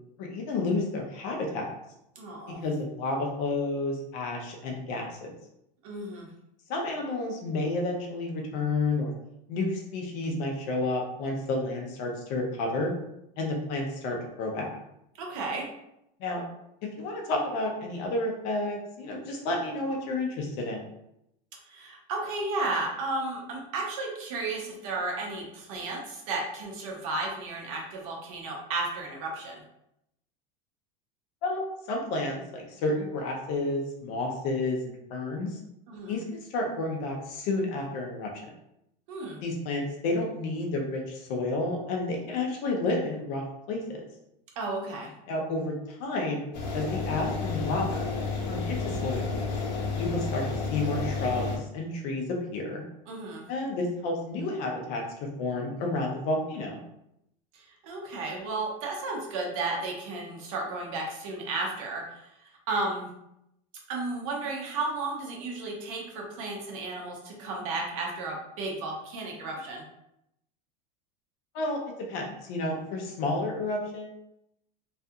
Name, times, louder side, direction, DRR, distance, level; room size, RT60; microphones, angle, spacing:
voice 1, 0.2-1.7 2.5-5.3 6.7-9.1 9.5-12.9 13.4-14.7 16.2-16.4 17.0-20.8 31.4-31.6 31.9-35.6 36.1-38.3 39.4-44.0 45.3-46.4 46.7-48.1 48.5-49.4 49.9-50.4 50.7-52.8 53.5-56.8 71.5-71.8 72.1-74.1, left 2 dB, 35° left, 1 dB, 0.4 m, -30 dB
voice 2, 2.2-2.6 5.8-6.3 15.2-15.7 21.6-29.6 35.9-36.2 39.1-39.4 44.6-45.1 53.1-53.5 57.5-62.2 62.7-63.1 63.9-69.8, right 3 dB, 55° right, 0 dB, 0.6 m, -33 dB
sound 1, 46.5-51.6, left 4 dB, 85° left, 0.8 m, -31 dB
2.4 x 2.3 x 2.6 m, 0.81 s
supercardioid pair, 175°, 21 cm